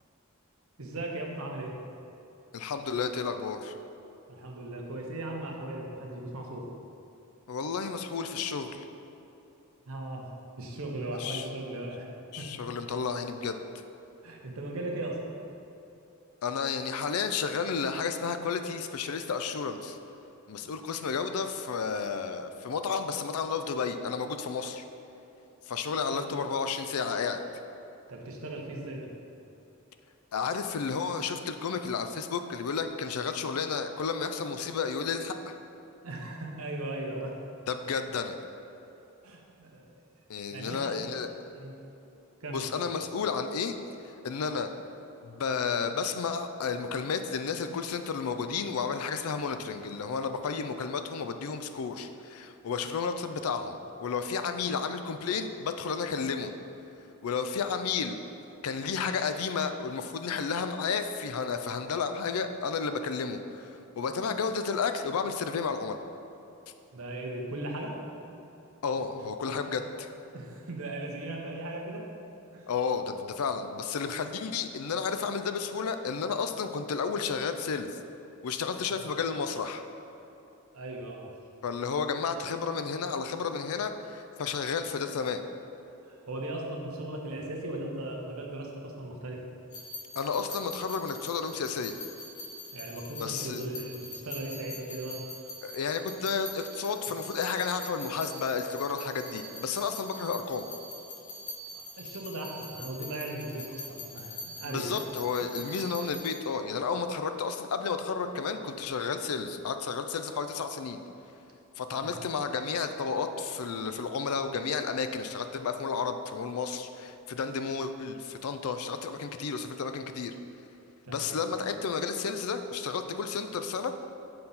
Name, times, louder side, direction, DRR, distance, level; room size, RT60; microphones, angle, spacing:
voice 1, 0.8-1.8 4.3-6.7 9.9-10.3 10.6-12.1 12.4-12.5 14.2-15.2 20.6-20.7 26.1-26.2 28.1-29.1 36.0-37.4 37.9-38.0 39.2-39.9 40.5-41.0 41.5-41.7 42.4-42.8 66.9-68.0 69.6-69.8 70.3-72.0 72.5-72.7 78.9-79.1 80.7-81.3 86.1-89.4 92.7-95.2 101.7-105.0 105.4-105.6 111.9-112.2 121.0-121.3, right 1 dB, 75° right, 0 dB, 1.0 m, -38 dB
voice 2, 2.5-3.7 7.5-8.8 11.2-11.4 12.3-13.6 16.4-20.0 20.5-24.8 25.7-27.4 30.3-35.5 37.7-38.4 40.3-41.3 42.5-43.8 44.0-44.7 45.2-56.5 57.2-58.2 58.6-66.0 68.8-70.1 72.7-78.0 78.4-79.8 81.6-85.4 90.2-92.0 93.2-93.6 95.6-100.7 104.6-111.0 111.8-120.3 121.1-123.9, left 5 dB, 85° left, 8 dB, 0.4 m, -32 dB
sound 1, 89.7-106.4, left 1 dB, 50° left, 1.0 m, -44 dB
6.6 x 4.0 x 5.6 m, 2.8 s
head